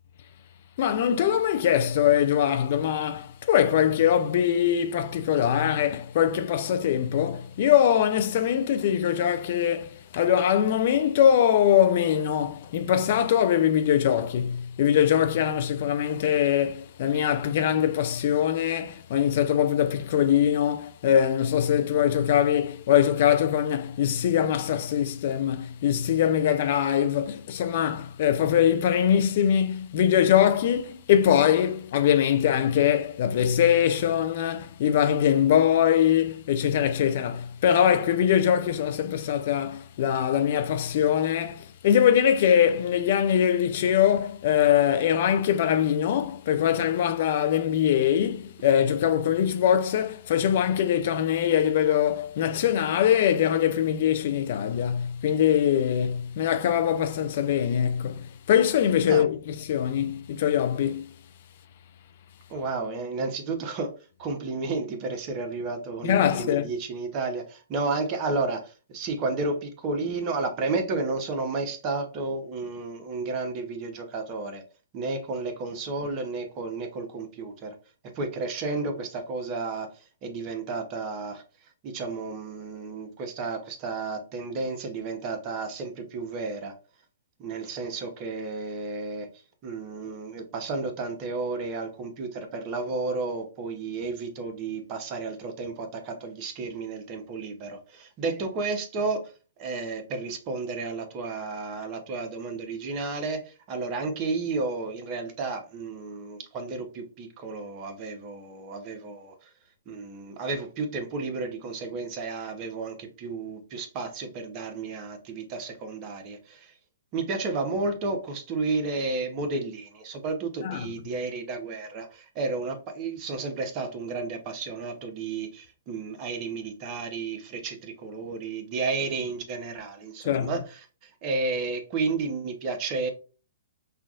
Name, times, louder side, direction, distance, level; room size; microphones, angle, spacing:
voice 1, 0.8-61.1 66.0-66.7 120.6-120.9 130.2-130.5, left 9 dB, 50° left, 0.4 m, -22 dB
voice 2, 62.5-63.9 64.2-74.6 74.9-77.7 78.1-79.9 80.2-81.4 81.8-86.7 87.4-89.3 89.6-99.2 99.6-109.5 109.9-116.7 117.1-133.1, right 3 dB, 35° right, 0.9 m, -32 dB
5.6 x 2.4 x 2.4 m
hypercardioid pair, 120°, 0 cm